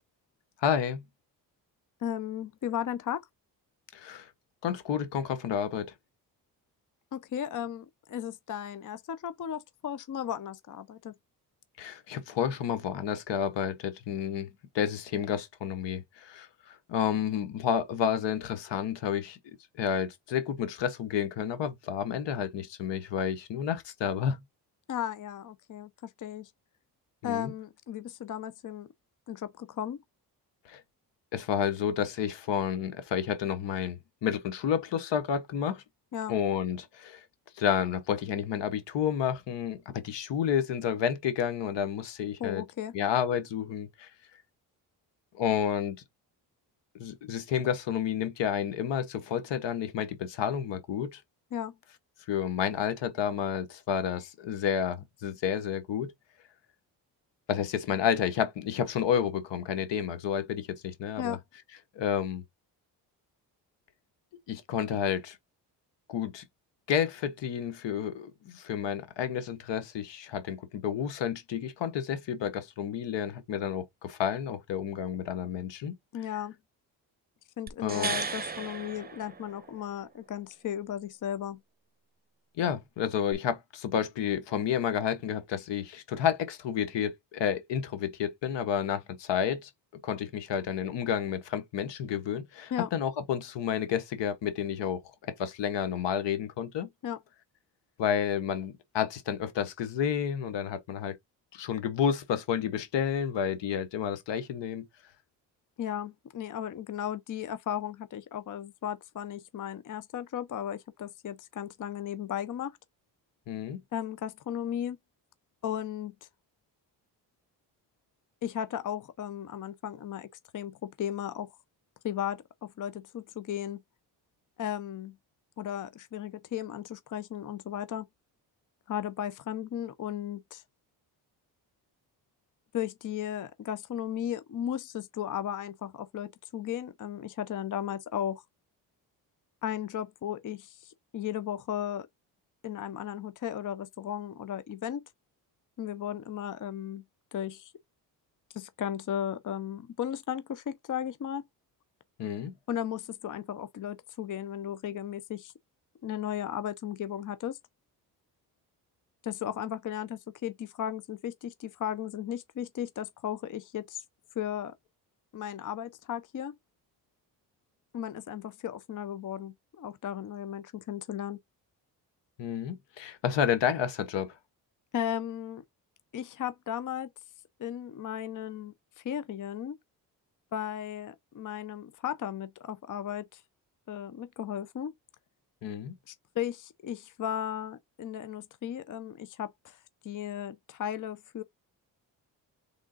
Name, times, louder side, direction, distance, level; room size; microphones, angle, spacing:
voice 1, 0.6-1.0 3.9-4.3 4.6-5.9 11.8-14.5 14.7-19.4 19.8-24.4 27.2-27.5 30.6-30.8 31.3-35.8 36.3-37.2 37.6-42.6 42.9-44.1 45.3-46.0 46.9-51.2 52.3-56.1 57.5-61.4 61.9-62.4 64.5-65.4 66.1-66.4 66.9-76.0 77.8-78.2 82.6-89.7 90.0-96.9 98.0-101.2 101.5-104.8 113.5-113.8 152.2-152.5 172.4-174.3 185.6-185.9, left 8 dB, 80° left, 1.1 m, -30 dB
voice 2, 2.0-3.2 7.1-11.1 24.9-26.5 27.2-28.9 29.3-30.0 36.1-36.3 42.4-42.9 51.5-51.7 61.2-61.4 76.1-76.5 77.6-81.6 92.7-92.9 97.0-97.2 105.8-112.7 113.9-115.0 115.6-116.1 118.4-120.3 120.5-121.5 122.0-123.8 124.6-125.1 125.6-128.0 128.9-130.6 132.7-138.4 139.6-142.1 142.6-145.0 145.8-147.0 147.3-147.7 148.5-151.4 152.7-155.5 156.0-157.6 159.2-164.0 164.4-164.7 165.3-166.5 167.9-171.4 174.9-175.6 176.1-177.1 177.6-179.8 180.5-183.4 183.9-184.9 186.1-191.4, left 10 dB, 45° left, 0.7 m, -35 dB
sound 1, 77.7-79.9 83.3-83.4, right 5 dB, 20° right, 0.9 m, -36 dB
3.7 x 3.5 x 3.8 m
cardioid pair, 65°, 42 cm